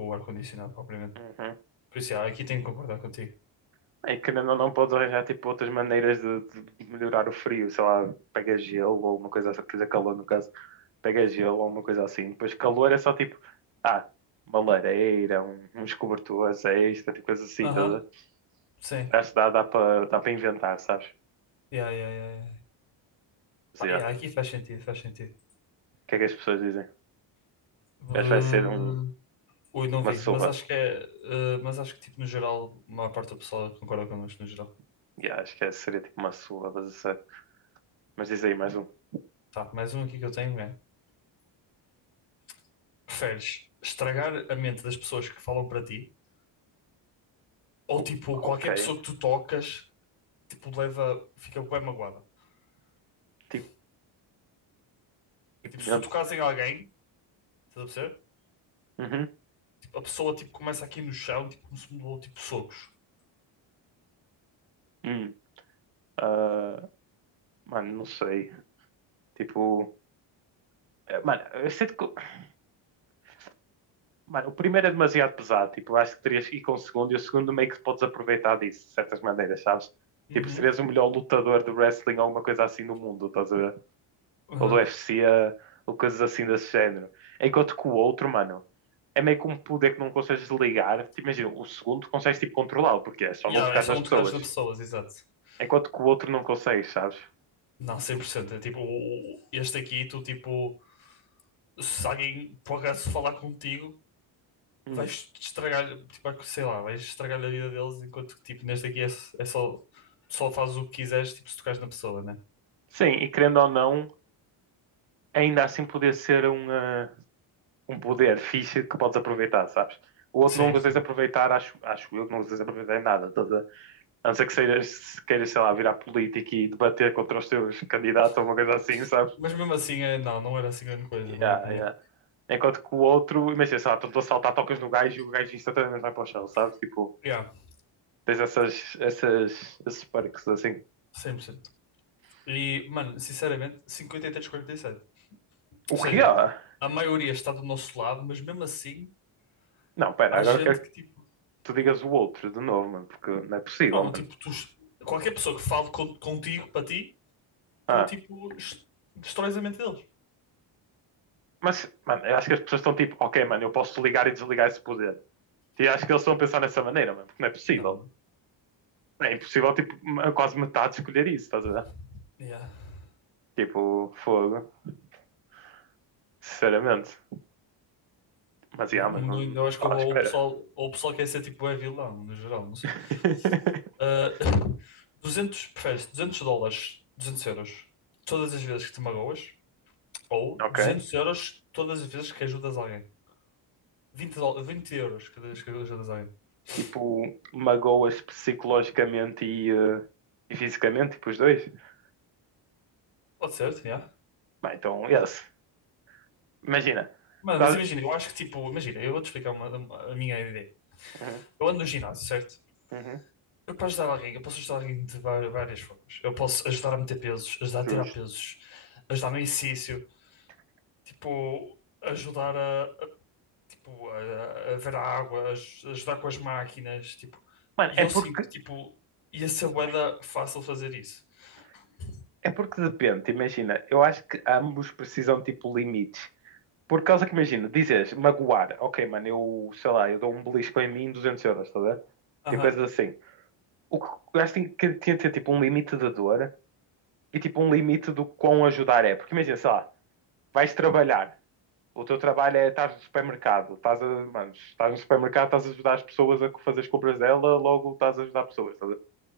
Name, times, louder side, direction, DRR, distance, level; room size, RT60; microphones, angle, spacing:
voice 1, 0.0-1.1 1.9-3.3 17.6-17.9 18.8-19.1 21.7-22.6 23.8-25.3 28.0-29.1 29.7-34.7 39.5-40.7 43.1-46.0 47.9-49.8 50.6-52.1 53.5-53.7 55.7-56.8 57.8-58.1 59.9-62.9 80.3-80.6 84.5-84.8 93.5-95.6 97.8-100.7 101.0-101.2 101.8-103.9 104.9-112.4 120.5-120.8 128.9-129.1 129.4-131.8 137.2-137.5 141.1-141.6 142.5-144.9 145.9-146.3 146.8-149.1 150.3-150.7 153.9-154.7 155.0-157.1 157.9-158.8 159.2-160.0 167.7-168.0 172.4-173.0 178.9-183.2 184.0-187.8 188.3-189.5 190.3-193.0 194.1-196.3 196.7-196.9 203.4-204.1 207.4-210.6 211.0-212.4 213.7-220.0 220.3-220.4 221.2-221.7 222.0-223.1 223.8-227.6 227.9-228.3 228.7-228.9 229.3-232.1 242.4-242.7, left 7 dB, 75° left, 3 dB, 4.2 m, -31 dB
voice 2, 1.2-1.6 4.0-10.7 11.0-13.3 13.8-14.0 14.5-17.0 17.3-18.0 19.1-21.1 23.8-24.0 26.1-26.8 28.1-28.9 30.0-30.5 35.2-37.1 38.2-38.8 48.0-48.1 48.7-48.9 53.5-53.6 55.8-56.0 59.0-59.3 65.0-65.3 66.2-66.9 67.7-68.5 69.5-69.9 71.1-72.4 73.4-73.5 74.3-78.7 79.0-79.9 80.3-83.7 84.6-85.5 86.0-87.1 87.4-88.6 89.2-94.3 95.6-97.3 104.9-105.0 112.9-114.1 115.3-117.1 117.9-119.9 120.3-123.9 124.2-129.3 131.4-131.9 132.5-137.1 138.3-140.8 145.9-146.5 150.0-150.8 151.6-154.1 157.9-158.1 161.6-165.2 165.8-168.0 169.2-171.8 173.6-174.6 176.4-177.1 178.7-179.5 179.8-180.3 182.8-183.8 190.6-190.9 196.8-200.0 200.5-201.9 204.6-205.5 206.6-207.1 207.6-207.8 211.2-211.4 212.9-213.2 217.9-218.0 227.8-228.4 232.4-236.3 236.9-242.0 242.6-243.1 243.9-246.5 247.4-249.8 250.5-251.3 252.0-258.9, right 9 dB, 70° right, 10 dB, 1.5 m, -25 dB
19.5 x 7.2 x 3.1 m, 0.28 s
cardioid pair, 120°, 47 cm